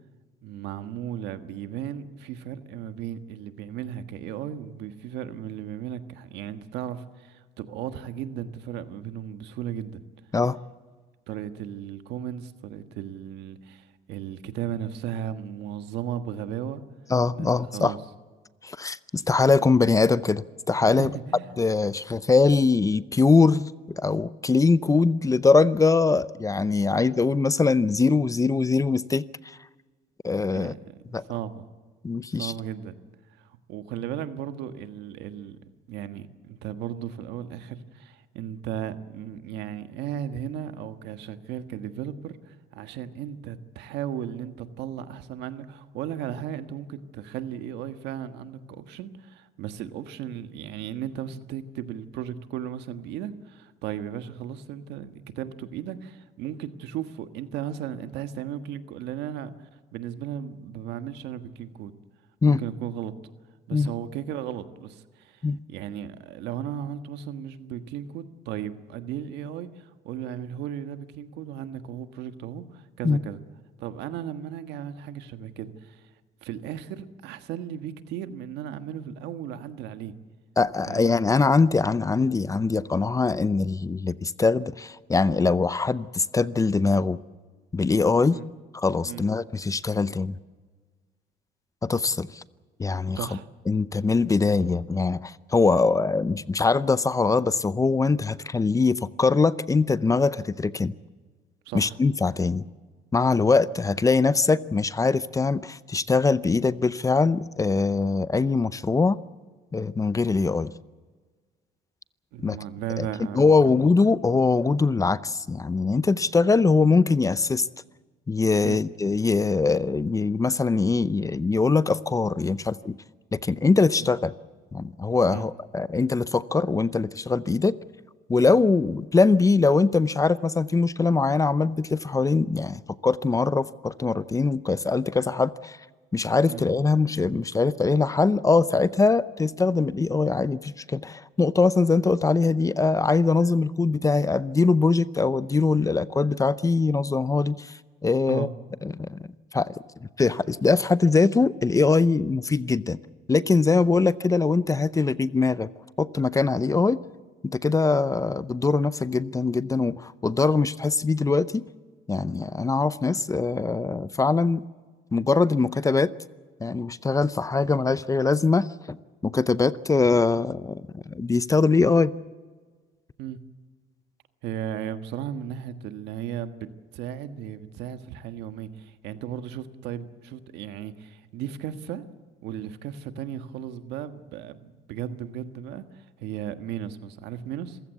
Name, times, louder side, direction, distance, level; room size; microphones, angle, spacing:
voice 1, 0.4-10.0 11.3-16.8 17.3-18.0 21.0-21.5 30.5-31.0 31.3-31.7 32.3-32.9 33.4-61.9 62.5-63.1 63.7-73.4 73.8-76.1 76.4-80.1 80.9-81.1 88.3-88.5 89.1-89.3 93.1-93.5 101.6-101.9 112.3-113.9 118.6-118.8 124.0-124.1 125.3-125.5 136.5-136.6 148.3-148.5 173.2-173.4 174.4-176.7 176.9-182.0 182.4-187.8, right 10 dB, 85° right, 1.5 m, -36 dB
voice 2, 17.1-17.9 18.6-21.1 21.6-23.7 24.0-29.6 30.2-30.7 31.1-31.2 32.0-32.5 62.4-62.6 63.7-63.9 65.4-65.6 73.0-73.2 80.6-87.2 87.7-88.4 88.7-90.4 91.8-92.4 92.8-93.2 93.7-100.9 101.7-102.6 103.1-109.2 109.7-110.7 112.4-112.6 113.0-113.1 113.3-117.7 118.3-123.0 123.3-124.3 124.7-127.8 128.3-135.8 136.1-148.5 148.8-149.2 149.5-149.7 150.0-153.0 153.3-155.7 156.0-157.0 157.4-161.6 162.1-164.6 165.1-166.1 166.6-169.0 169.2-172.1, left 4 dB, 20° left, 0.6 m, -22 dB
27.0 x 16.0 x 8.2 m
cardioid pair, 110°, 17 cm